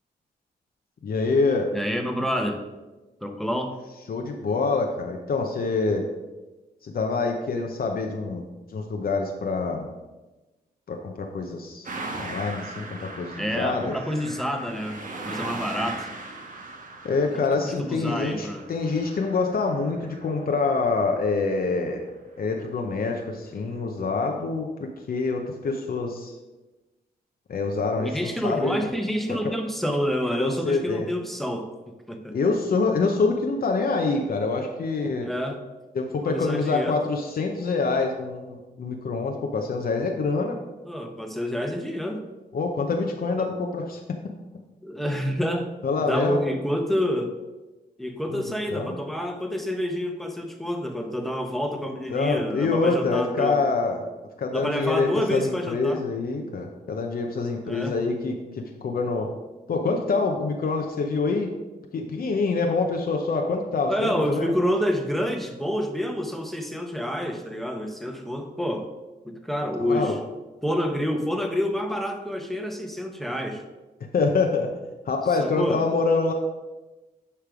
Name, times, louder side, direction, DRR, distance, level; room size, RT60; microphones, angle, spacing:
voice 1, 1.0-1.7 4.1-6.0 6.8-8.4 8.7-9.9 10.9-13.9 17.0-22.0 22.4-26.4 27.5-28.9 30.3-31.1 32.3-35.3 35.9-40.6 42.5-44.0 45.8-46.4 48.3-49.0 52.1-54.1 54.4-59.3 59.7-61.5 61.9-64.5 69.8-70.2 74.1-74.7 75.1-76.3, left 4 dB, 60° left, 2 dB, 0.8 m, -26 dB
voice 2, 1.7-2.6 3.2-3.8 13.4-15.0 15.3-16.1 17.6-18.6 28.0-31.7 32.1-32.4 35.2-35.6 36.2-37.0 40.8-42.2 43.3-43.5 44.8-45.7 46.0-47.4 48.0-53.6 54.5-56.0 57.6-58.0 63.9-68.9 69.2-70.2 70.6-73.6 75.4-75.8, equal, ahead, 5 dB, 1.1 m, -28 dB
sound 1, 11.8-21.1 22.4-22.5 23.3-23.4, right 2 dB, 50° right, 1.3 m, -39 dB
9.9 x 3.3 x 5.0 m, 1.1 s
cardioid pair, 65°, 17 cm